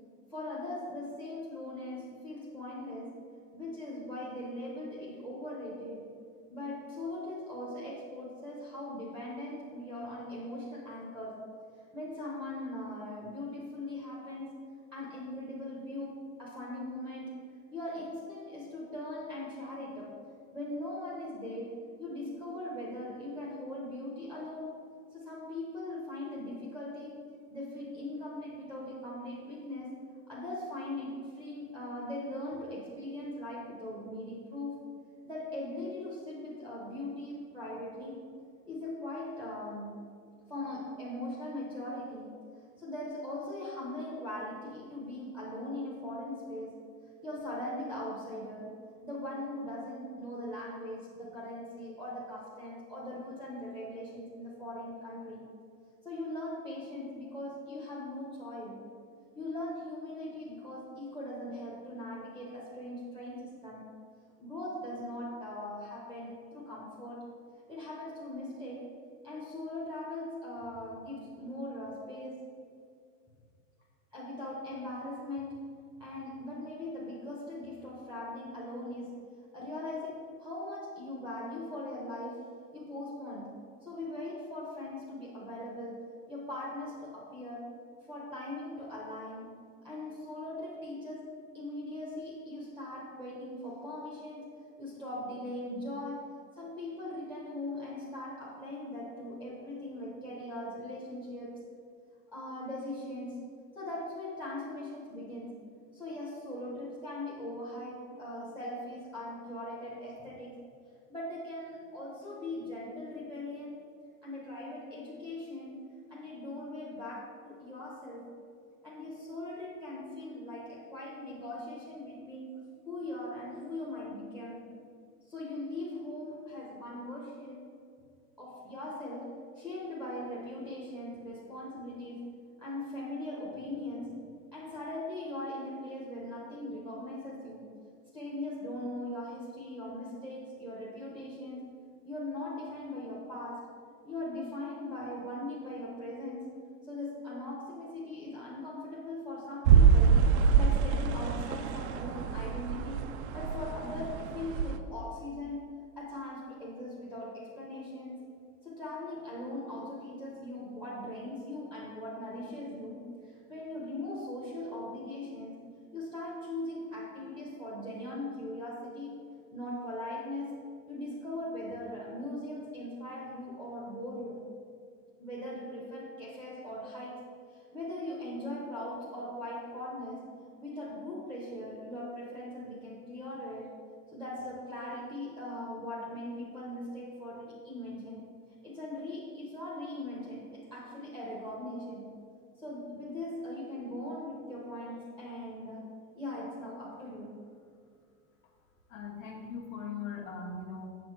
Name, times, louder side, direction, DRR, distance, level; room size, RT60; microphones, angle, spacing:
voice 1, 0.3-3.1 3.5-6.1 6.5-11.4 11.9-14.6 14.9-17.4 17.7-20.1 20.5-21.7 22.0-24.8 25.1-27.2 27.5-29.9 30.3-34.8 35.2-38.2 38.7-40.1 40.5-42.3 42.8-46.9 47.2-48.7 49.0-55.4 56.0-58.9 59.3-63.9 64.4-67.2 67.7-68.9 69.2-72.4 74.1-75.6 76.0-79.2 79.5-82.4 82.7-87.7 88.1-89.5 89.8-91.2 91.5-94.5 94.8-96.2 96.5-101.6 102.3-103.4 103.7-105.5 105.9-110.6 111.1-113.8 114.2-115.8 116.1-118.3 118.8-122.5 122.8-124.6 125.3-127.6 128.4-134.2 134.5-137.7 138.1-141.6 142.0-143.7 144.0-146.5 146.9-155.7 156.0-158.2 158.6-165.5 165.9-169.2 169.5-174.4 175.2-177.2 177.5-180.3 180.6-183.7 184.1-188.2 188.6-192.1 192.6-195.9 196.1-197.4, left 1 dB, 5° left, -5 dB, 0.9 m, -40 dB
sound 1, 149.7-154.8, right 6 dB, 55° right, 0.6 m, -25 dB
voice 2, 198.9-200.9, left 5 dB, 65° left, 0 dB, 1.8 m, -40 dB
7.9 x 7.0 x 4.6 m, 2.2 s
supercardioid pair, 175°, 41 cm